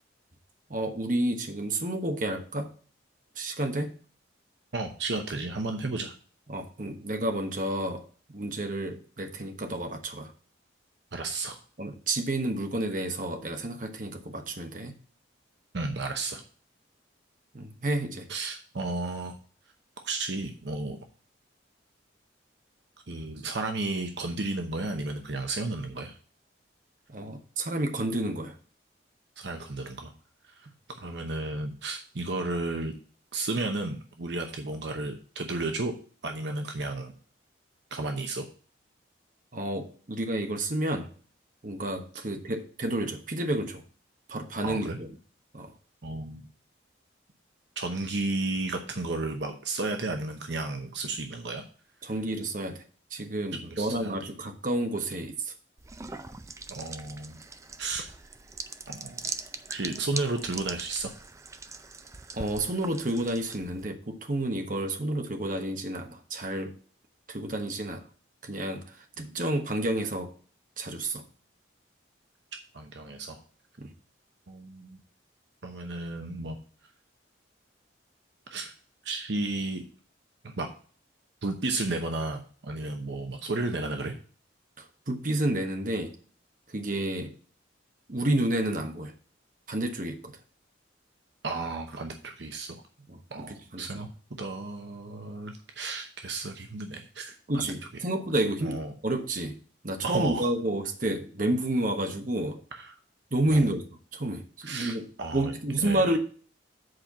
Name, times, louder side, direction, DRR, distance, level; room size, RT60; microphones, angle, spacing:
voice 1, 0.7-2.7 3.4-3.9 6.5-8.0 8.3-10.3 11.8-14.9 17.5-18.3 27.1-28.5 39.5-41.1 41.6-43.8 44.3-45.1 45.5-45.7 52.0-52.8 53.1-55.5 62.3-66.7 67.3-68.0 68.4-70.3 70.8-71.2 73.8-73.9 84.8-86.1 86.7-87.3 88.1-89.1 89.7-90.4 93.1-93.2 93.5-94.0 97.5-99.6 99.8-102.6 103.3-103.8 104.1-106.2, right 1 dB, 45° right, 5 dB, 1.2 m, -30 dB
voice 2, 4.7-6.1 11.1-11.6 15.7-16.4 18.3-19.4 20.0-21.0 23.1-26.1 29.4-30.1 30.4-32.9 33.3-35.9 36.2-37.1 37.9-38.5 44.6-45.0 46.0-46.4 47.8-51.6 53.6-54.1 56.7-57.4 57.8-58.1 58.9-59.2 59.7-61.1 69.2-69.4 72.7-73.4 74.5-75.0 75.6-76.6 78.5-78.7 79.0-79.8 80.4-80.7 81.4-84.1 91.4-92.8 93.3-94.1 94.4-97.7 98.6-98.9 100.0-100.5 102.7-102.9 103.5-103.7 104.6-106.0, right 2 dB, 65° right, 5 dB, 0.9 m, -33 dB
sound 1, 55.8-63.9, right 4 dB, 15° right, 0.4 m, -41 dB
7.8 x 4.4 x 6.1 m, 0.41 s
head